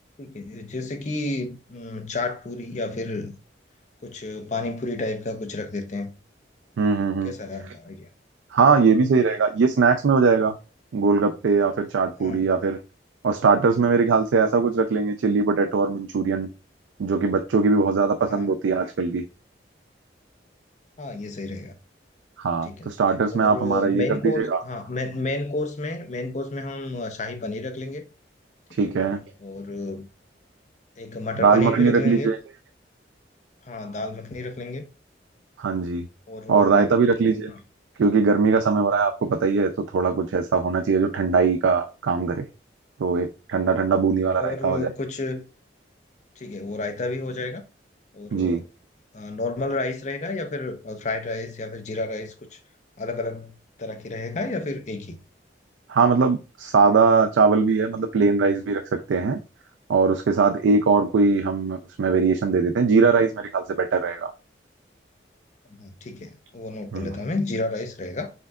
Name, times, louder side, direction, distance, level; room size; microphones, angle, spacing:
voice 1, 0.2-3.4 4.0-6.1 7.2-8.1 12.2-12.5 18.3-18.5 21.0-21.8 22.6-22.9 23.3-28.0 28.8-28.9 29.4-30.1 31.0-32.3 33.6-34.8 36.3-36.9 44.4-45.4 46.4-47.6 48.1-48.6 49.1-52.6 53.0-55.2 65.7-68.3, left 2 dB, 40° left, 0.6 m, -31 dB
voice 2, 6.8-7.3 8.5-10.5 10.9-12.8 13.2-16.5 17.0-19.2 22.4-24.6 28.8-29.2 31.4-32.4 35.6-36.0 36.5-37.5 38.0-42.4 43.0-44.9 48.3-48.6 55.9-59.4 59.9-64.3 66.9-67.1, right 4 dB, 85° right, 0.4 m, -21 dB
4.3 x 3.7 x 2.3 m
head